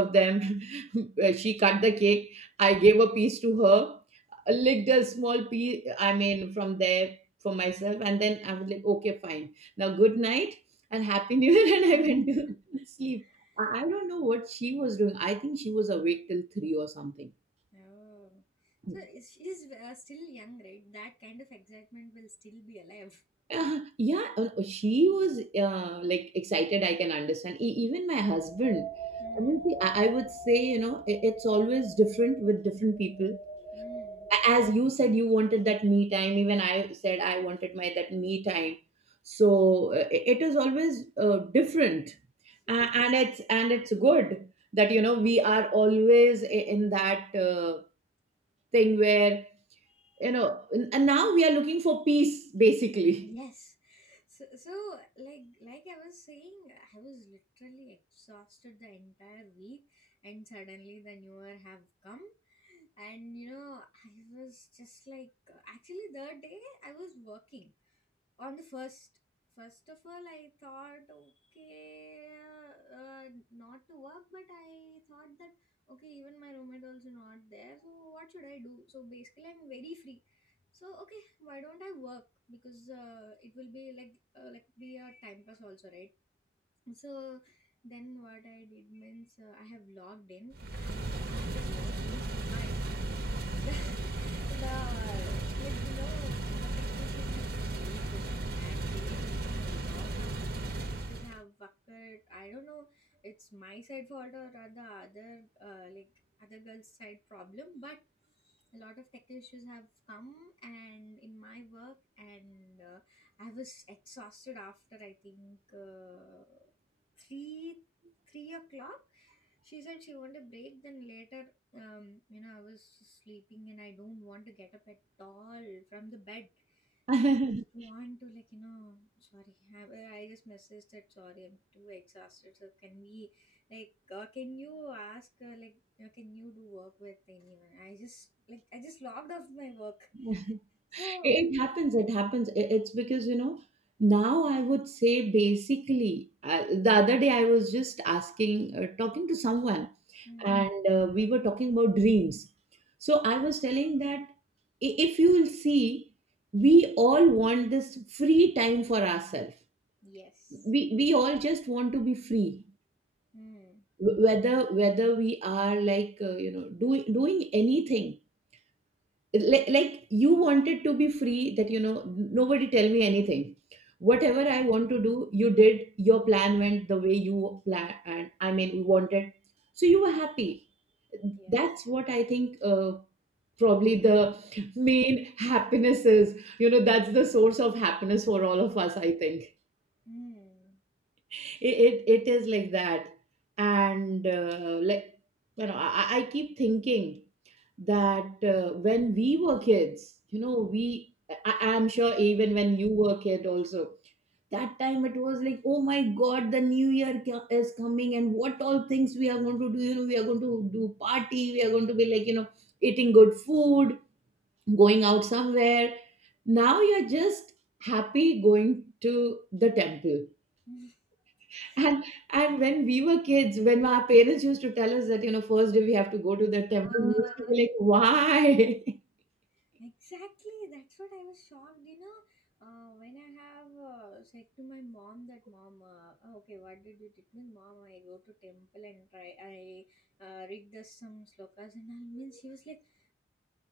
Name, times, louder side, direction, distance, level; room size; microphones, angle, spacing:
voice 1, 0.0-4.0 4.5-7.2 7.4-10.6 10.9-13.2 13.6-17.3 18.9-19.0 23.5-28.9 29.4-33.4 34.3-38.8 39.3-42.1 42.7-44.5 44.7-47.8 48.7-49.5 50.2-53.3 127.1-127.6 140.3-140.6 140.9-143.6 144.0-152.4 153.0-154.3 154.8-156.0 156.5-159.5 160.7-162.6 164.0-168.2 169.3-173.5 174.0-179.3 179.8-180.6 181.1-183.0 183.6-189.5 191.3-193.1 193.6-195.1 195.6-197.2 197.8-200.1 200.3-204.0 204.5-212.5 212.8-214.0 214.7-216.0 216.5-217.4 217.8-220.3 221.5-229.0, right 2 dB, 35° right, 0.4 m, -25 dB
voice 2, 13.1-13.7 17.7-23.2 29.2-29.7 33.7-34.3 42.7-42.8 49.9-50.4 53.2-67.7 68.4-69.1 69.6-75.5 75.9-82.2 82.5-86.1 86.9-92.7 93.6-106.1 106.4-108.0 108.4-116.7 117.2-117.8 118.3-126.5 126.8-126.9 127.4-140.5 140.9-141.5 150.2-150.7 160.0-160.6 163.3-163.8 181.3-181.5 190.1-190.8 220.7-221.0 221.6-221.9 226.7-227.6 229.8-243.1, equal, 30° left, 2.5 m, -49 dB
sound 1, 28.2-34.7, right 3 dB, ahead, 2.8 m, -42 dB
sound 2, 90.5-101.4, right 2 dB, 50° right, 1.1 m, -35 dB
6.2 x 4.7 x 4.0 m
head